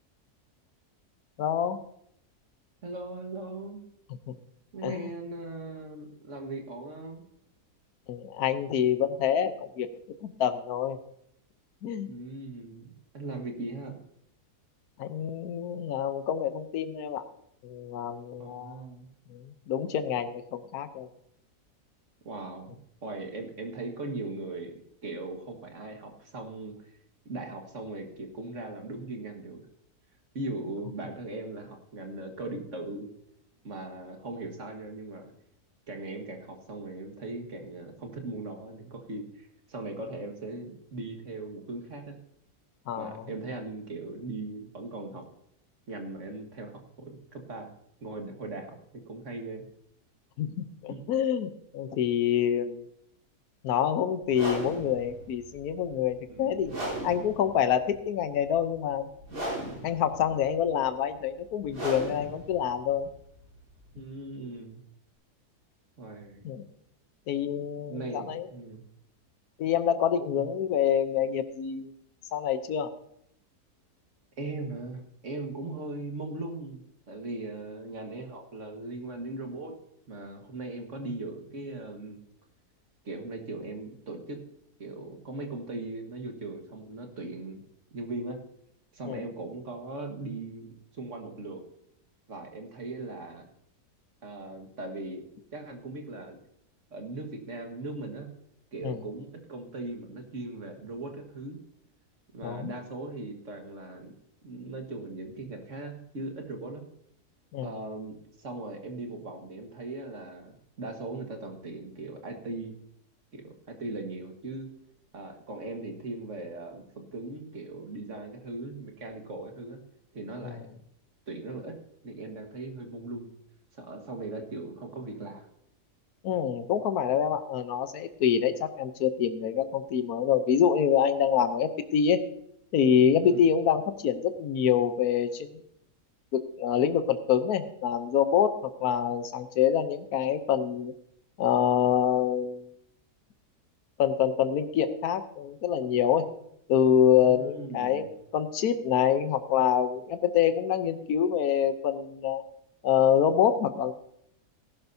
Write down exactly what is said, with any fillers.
Đó. Hello, hello. Mấy nay anh, anh ờ, làm việc ổn không? Ừ, anh thì vẫn thế, công việc cứ tầm tầm thôi. Ừm, anh làm việc gì hả? Anh làm công nghệ thông tin em ạ. Làm Ồ, ờ, đúng chuyên ngành thì không khác đâu. wow. Ôi, em em thấy có nhiều người kiểu không phải ai học xong đại học xong rồi kiểu cũng ra làm đúng chuyên ngành được. Ví dụ bản thân em là học ngành ờ, cơ điện tử mà không hiểu sao nữa, nhưng mà càng ngày em càng học xong rồi em thấy càng ờ, không thích môn đó, nên có khi sau này có thể em sẽ đi theo một hướng khác á. Mà Ờ, em thấy anh kiểu đi vẫn còn học ngành mà em theo học hồi cấp ba, ngồi hồi đại học thì cũng hay ghê. thì nó cũng tùy mỗi người, tùy suy nghĩ mỗi người. Thực tế thì anh cũng không phải là thích cái ngành này đâu, nhưng mà anh học xong thì anh vẫn làm và anh thấy nó cũng bình thường nên anh vẫn cứ làm thôi. Ừm, Rồi. Ừ. Thì dạo Này, này ừm, thì em đã có định hướng về nghề nghiệp gì sau này chưa? em hả? Em cũng hơi mông lung, tại vì ờ, ngành em học là liên quan đến robot, mà hôm nay em có đi dự cái ờ, kiểu hôm nay trường em tổ chức, kiểu có mấy công ty nó vô trường xong nó tuyển nhân viên á. Sau này em Ừ. cũng có đi xung quanh một lượt và em thấy là ờ, tại vì chắc anh cũng biết là ở nước Việt Nam nước mình á, kiểu Ừ. cũng ít công ty mà nó chuyên về robot các thứ, và Đúng. đa số thì toàn là nói chung là những cái ngành khác á, chứ ít robot lắm. Ừ. Ờ, xong rồi em đi một vòng thì em thấy á là đa số người ta toàn tiện kiểu i tê, kiểu i tê là nhiều chứ. À, còn em thì thiên về ờ, phần cứng kiểu design các thứ, mechanical các thứ á, thì nó lại Ừ. tuyển rất là ít, nên em đang thấy hơi mông lung, sợ sau này ra trường không có việc làm. Ừ, cũng không phải đâu em ạ. Ờ, nó sẽ tùy đấy, chắc em chưa tìm thấy các công ty mới rồi. Ví dụ như anh đang làm ở ép pê tê ấy, thì ép pê tê Ừ. cũng đang phát triển rất nhiều về trên vực, ờ, lĩnh vực phần cứng này, làm robot hoặc là sáng chế ra những cái phần ờ, phần phần phần linh kiện khác rất là nhiều ấy, từ những cái Ừ. con chip này, hoặc là ép pê tê cũng đang nghiên cứu về phần ờ, robot, hoặc là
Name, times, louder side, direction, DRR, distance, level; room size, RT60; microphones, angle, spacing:
voice 1, 1.4-1.8 4.3-4.4 4.8-5.1 8.1-9.9 10.2-11.0 11.8-12.1 15.0-17.2 17.6-18.8 19.3-21.1 42.9-43.2 50.4-52.8 53.6-56.7 57.0-59.1 59.8-63.1 66.4-66.6 67.3-68.5 69.6-71.9 72.3-72.9 89.1-89.2 98.8-99.0 102.4-102.7 107.5-107.7 120.4-120.5 126.2-132.2 132.7-135.6 136.3-140.9 141.4-142.6 144.0-146.3 146.7-148.1 148.3-152.4 152.8-153.9, left 8 dB, 70° left, 10 dB, 1.3 m, -26 dB
voice 2, 2.8-3.8 4.7-7.2 12.1-14.0 18.4-19.1 22.2-24.8 25.0-26.9 27.3-29.7 30.3-33.1 33.6-35.3 35.9-42.2 43.0-45.2 45.9-47.7 48.0-49.7 50.9-51.1 56.3-57.1 63.9-64.8 66.0-66.4 67.9-68.8 70.4-70.5 74.4-79.7 80.1-82.2 83.0-84.4 84.8-87.6 87.9-88.4 88.9-91.6 92.3-93.5 94.2-95.2 95.5-96.4 96.9-98.3 98.7-101.6 102.3-104.1 104.4-106.8 107.6-112.8 113.3-114.7 115.1-119.8 120.1-120.7 121.3-121.8 122.0-123.3 123.7-125.5 133.2-133.5 147.2-148.1, right 2 dB, 50° right, 3 dB, 1.9 m, -39 dB
sound 1, 54.2-64.1, right 1 dB, 75° right, 5.3 m, -38 dB
18.5 x 11.5 x 2.7 m, 0.73 s
omnidirectional pair, 1.7 m